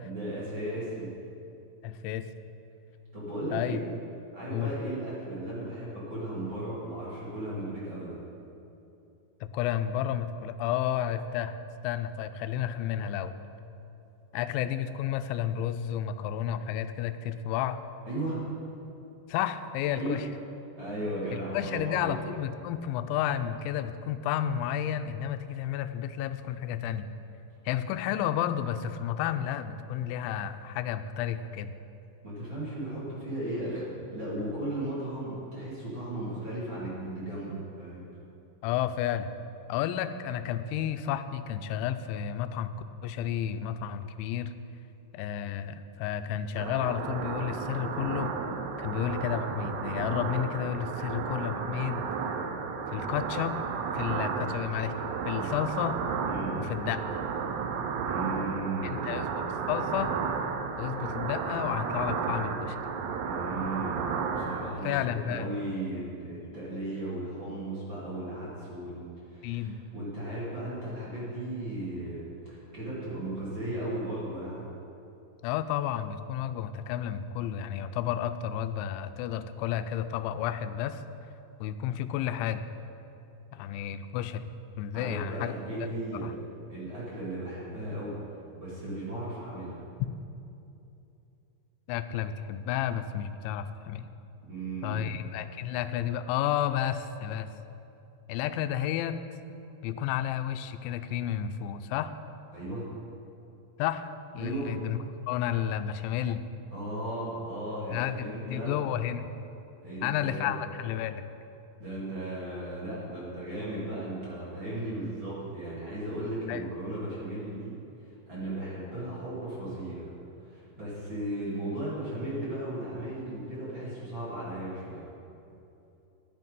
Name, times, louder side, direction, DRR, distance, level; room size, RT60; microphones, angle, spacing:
voice 1, 0.0-1.1 3.1-3.8 4.3-8.2 18.0-18.4 19.9-20.1 20.8-22.2 32.2-38.0 55.4-55.5 56.2-56.6 58.0-59.3 63.2-74.6 84.9-86.3 86.7-88.2 88.6-89.8 94.5-95.1 102.5-102.9 104.4-104.7 106.7-108.8 109.8-110.6 111.8-117.7 118.0-120.1 120.4-125.1, right 1 dB, 35° right, -8 dB, 2.5 m, -36 dB
voice 2, 1.8-2.3 3.5-3.8 4.5-4.7 9.4-11.6 11.8-13.4 14.3-17.8 19.3-20.3 21.3-27.1 27.7-31.7 38.6-39.3 39.7-42.7 43.0-44.5 45.1-48.3 48.8-52.1 52.9-53.6 53.9-54.9 55.3-56.0 56.6-57.2 58.8-59.3 59.7-60.2 60.8-62.8 64.8-65.5 69.4-69.8 75.4-81.0 81.6-82.7 83.5-84.5 84.8-85.5 86.1-86.3 91.9-94.1 94.8-97.5 98.3-99.2 99.8-102.1 103.8-104.1 104.3-105.0 105.3-106.4 107.9-108.2 108.5-109.3 110.0-111.2 116.5-116.6, left 10 dB, 85° left, 10 dB, 2.9 m, -31 dB
sound 1, 46.6-64.7, right 6 dB, 85° right, 2.5 m, -33 dB
11.0 x 10.5 x 5.3 m, 2.8 s
omnidirectional pair, 5.3 m